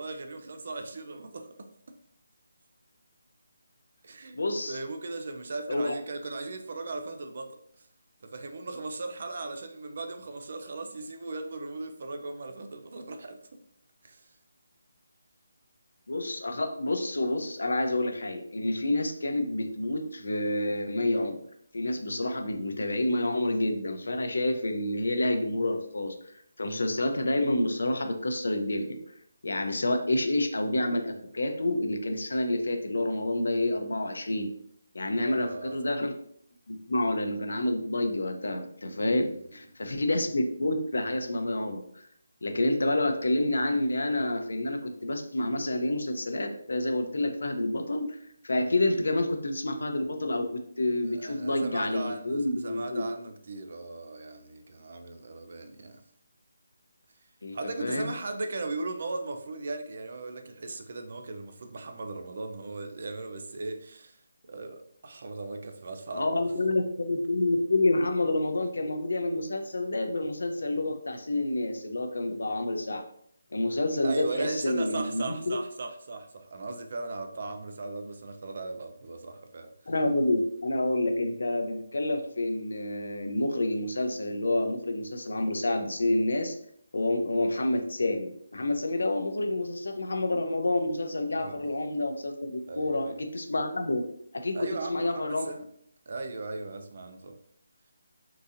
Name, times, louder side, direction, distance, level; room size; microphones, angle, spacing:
voice 1, 0.0-1.5 4.0-4.4 4.7-7.6 8.2-13.4 14.0-14.3 35.2-35.8 39.3-39.4 51.1-56.0 57.5-64.2 64.5-66.5 74.0-79.7 91.4-91.6 92.7-93.1 94.5-95.6 96.1-97.4, right 3 dB, 45° right, 0.4 m, -37 dB
voice 2, 4.4-4.8 5.7-5.9 16.1-21.4 21.7-29.0 29.4-34.5 34.9-36.1 36.7-42.1 42.4-48.2 48.4-53.1 57.4-58.1 66.1-73.0 73.5-75.6 79.9-86.5 86.9-94.0 94.3-95.5, left 1 dB, 85° left, 0.5 m, -28 dB
3.8 x 2.7 x 2.5 m
hypercardioid pair, 175°, 0 cm